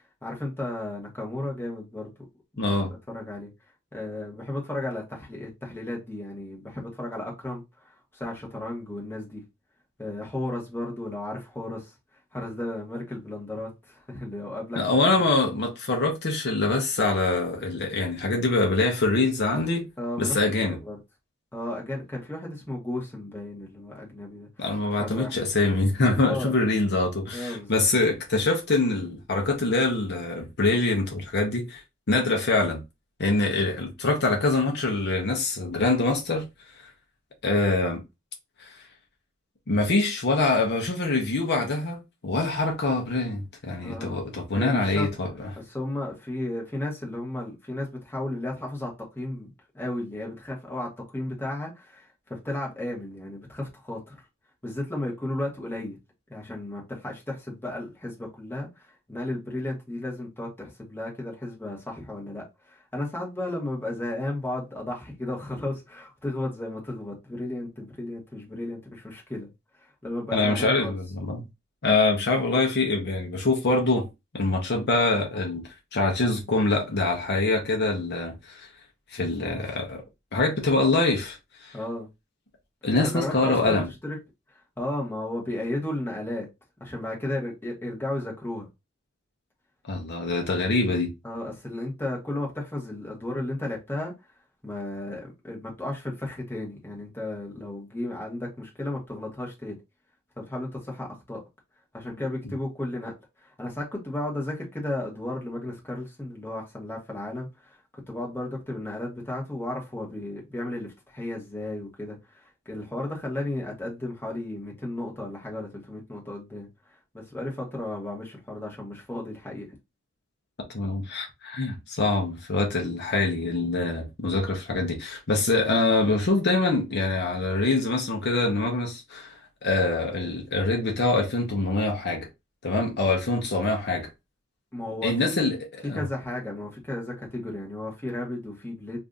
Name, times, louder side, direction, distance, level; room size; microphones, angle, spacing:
voice 1, 0.2-2.1 2.5-2.8 3.1-3.5 3.9-9.4 10.0-11.9 12.3-14.8 15.1-15.3 20.0-21.0 21.5-24.5 24.9-25.4 26.2-26.6 27.3-27.9 43.8-44.2 44.5-45.1 45.6-54.2 54.6-56.0 56.3-69.5 69.8-70.9 81.7-82.1 83.0-84.2 84.5-86.5 86.8-88.7 91.2-94.1 94.6-99.8 100.4-101.4 101.9-103.1 103.4-107.8 108.1-116.7 117.1-119.7 134.7-135.4 135.9-139.0, left 1 dB, 10° left, 1.1 m, -34 dB
voice 2, 2.6-2.9 14.8-19.9 20.2-20.8 24.6-31.8 32.1-32.8 33.2-36.4 37.4-38.0 38.7-38.8 39.7-45.3 70.3-71.4 71.8-74.1 74.3-75.6 75.9-78.7 79.1-80.0 80.3-81.8 82.8-83.9 89.9-91.1 120.7-129.3 129.6-132.3 132.6-134.1 135.0-135.6 135.8-136.0, left 2 dB, 55° left, 0.7 m, -24 dB
2.6 x 2.6 x 3.5 m
head